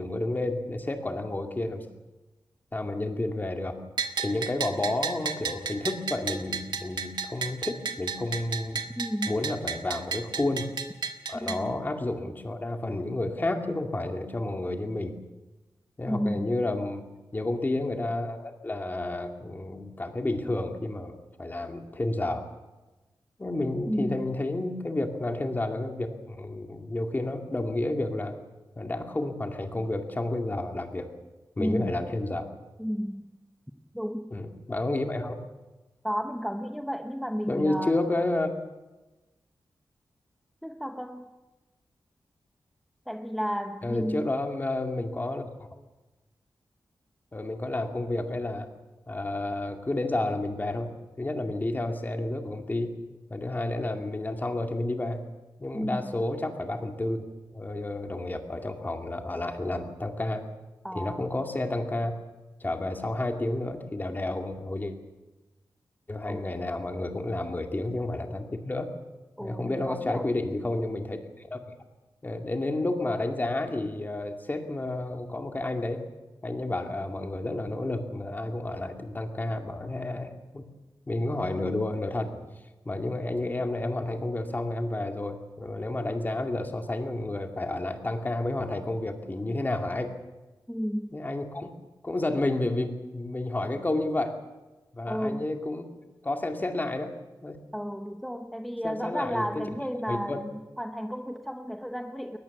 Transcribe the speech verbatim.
đừng có đứng lên để sếp còn đang ngồi kia làm sao mà nhân viên về được. Thì những cái gò bó kiểu hình thức vậy mình, mình không thích, mình không muốn là phải vào một cái khuôn mà nó áp dụng cho đa phần những người khác chứ không phải là cho một người như mình. Thế hoặc là như là nhiều công ty ấy, người ta rất là cảm thấy bình thường khi mà phải làm thêm giờ. Mình thì mình thấy cái việc làm thêm giờ là cái việc nhiều khi nó đồng nghĩa việc là đã không hoàn thành công việc trong cái giờ làm việc, mình mới phải làm thêm giờ. Ừ. Đúng. Ừ. Bạn có nghĩ vậy không? Có, mình có nghĩ như vậy nhưng mà mình giống như uh... trước ấy, trước sao cơ? Tại vì là ừ, mình... trước đó mình có ừ, mình có làm công việc ấy là uh, cứ đến giờ là mình về thôi. Thứ nhất là mình đi theo xe đưa rước của công ty, và thứ hai nữa là mình làm xong rồi thì mình đi về. Nhưng đa số chắc phải ba phần tư đồng nghiệp ở trong phòng là ở lại làm tăng ca, à. Thì nó cũng có xe tăng ca trở về sau hai tiếng nữa thì đều đều hồi gì hai ngày nào mọi người cũng làm mười tiếng chứ không phải là tám tiếng nữa. Ừ. Không biết nó có trái quy định gì không nhưng mình thấy đến đến lúc mà đánh giá thì uh, sếp uh, có một cái anh đấy, anh ấy bảo là mọi người rất là nỗ lực mà ai cũng ở lại tăng ca. Bảo thế mình có hỏi nửa đùa nửa thật mà nhưng mà như em là em hoàn thành công việc xong rồi em về rồi, rồi nếu mà đánh giá bây giờ so sánh mọi người phải ở lại tăng ca mới hoàn thành công việc thì như thế nào hả anh? Ừ. Thế anh cũng cũng giật mình bởi vì mình hỏi cái câu như vậy và ừ. anh ấy cũng có xem xét lại đó. Ừ đúng rồi, tại vì xem rõ ràng là cái người mà hoàn thành công việc trong cái thời gian quy định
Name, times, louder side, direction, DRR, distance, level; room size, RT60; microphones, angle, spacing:
voice 1, 0.0-1.9 2.7-3.8 4.2-8.8 9.3-10.7 11.3-15.2 16.0-17.1 17.3-22.4 23.4-28.4 28.8-31.1 31.6-32.5 34.3-35.4 37.5-38.5 43.8-45.5 47.3-48.7 49.1-50.9 51.2-52.9 53.3-55.2 55.6-57.2 57.5-60.4 60.9-62.1 62.6-64.9 66.1-68.9 69.4-71.7 72.2-76.0 76.4-80.7 81.1-82.5 82.8-90.1 91.1-91.7 92.0-94.4 94.9-95.9 96.2-97.1 97.4-97.6 98.8-99.6 100.1-100.4, left 2 dB, 25° left, 4 dB, 2.3 m, -30 dB
Bell, 4.0-11.6, right 5 dB, 70° right, 1.6 m, -34 dB
voice 2, 9.0-9.4 11.3-11.7 16.1-16.7 23.9-24.4 31.6-31.8 32.8-33.4 33.9-34.3 36.0-38.0 40.6-41.3 43.1-44.3 55.7-56.2 60.8-61.2 66.3-66.4 69.4-70.3 90.7-91.1 95.1-95.4 97.7-102.4, equal, ahead, 5 dB, 0.9 m, -32 dB
21.5 x 19.5 x 7.2 m, 1.1 s
wide cardioid pair, 135°, 8 cm